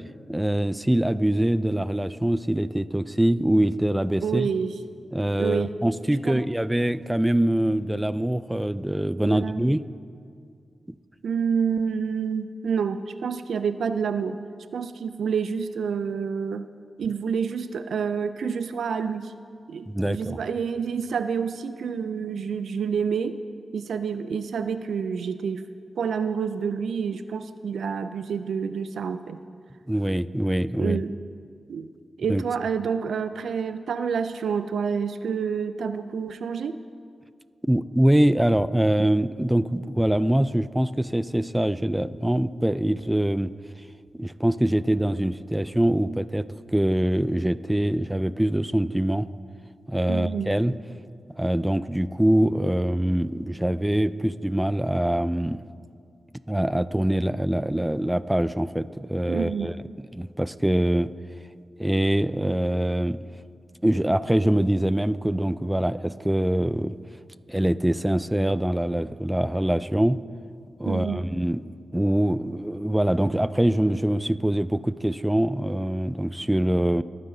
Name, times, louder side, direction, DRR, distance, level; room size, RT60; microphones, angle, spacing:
voice 1, 0.3-4.5 5.1-9.8 19.9-20.4 29.9-31.0 32.3-32.4 37.7-43.5 44.2-49.3 49.9-50.7 51.4-55.6 56.5-59.7 60.1-61.1 61.8-63.2 63.8-67.0 67.5-70.2 70.8-77.0, right 1 dB, 10° right, 14 dB, 0.4 m, -24 dB
voice 2, 4.2-4.7 5.4-5.8 6.3-6.5 9.2-9.7 11.2-14.4 14.7-16.7 17.0-19.3 19.7-23.4 23.7-25.7 26.0-29.4 30.8-31.2 31.7-31.9 32.2-36.8 50.1-50.6 59.3-59.7 70.9-71.2, right 6 dB, 85° right, 11 dB, 0.4 m, -28 dB
22.0 x 9.4 x 2.7 m, 2.2 s
cardioid pair, 45°, 0 cm